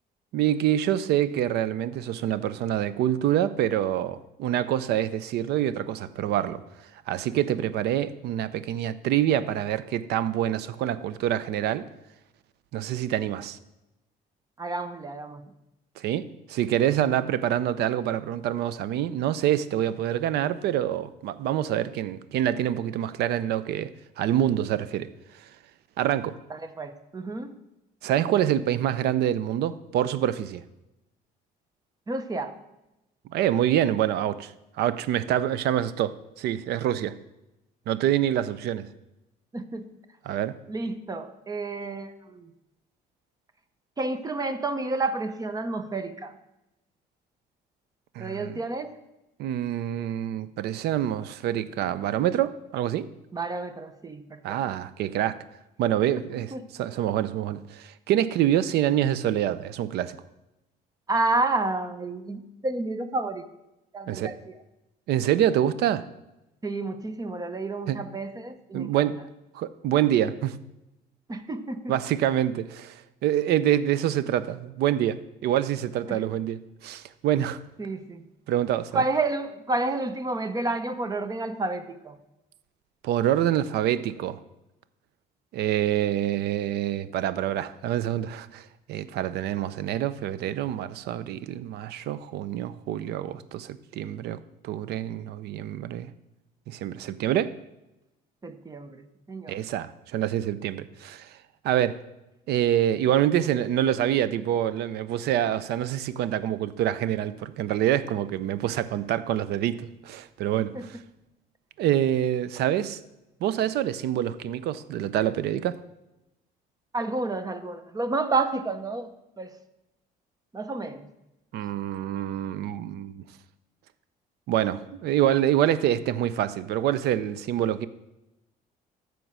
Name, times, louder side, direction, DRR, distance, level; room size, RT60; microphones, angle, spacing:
voice 1, 0.3-6.6 7.1-11.9 12.7-13.6 16.0-23.9 24.2-25.1 26.0-26.4 28.0-30.6 33.3-34.5 34.8-37.1 37.9-38.9 40.3-40.5 48.2-48.6 49.4-53.1 54.4-55.4 55.8-60.2 64.1-64.3 65.1-66.0 67.9-68.0 68.7-69.2 69.5-70.6 71.9-77.6 78.5-79.0 83.0-84.4 85.5-94.4 94.6-96.1 96.7-97.5 99.5-101.3 101.6-102.0 102.5-111.0 111.8-113.0 113.4-115.8 121.5-123.2 124.5-127.9, right 11 dB, 75° right, 15 dB, 0.6 m, -26 dB
voice 2, 14.6-15.5 26.5-27.5 32.1-32.5 39.5-39.9 40.7-42.5 44.0-46.3 48.2-49.0 53.3-54.6 56.5-56.6 61.1-63.4 63.9-64.5 66.6-68.9 71.3-71.9 76.1-76.2 77.8-78.2 78.9-82.2 98.4-99.6 110.7-110.8 116.9-119.1 119.4-119.5 120.5-121.1, right 3 dB, 20° right, 10 dB, 0.9 m, -30 dB
13.5 x 4.6 x 6.2 m, 0.93 s
cardioid pair, 110°, 17 cm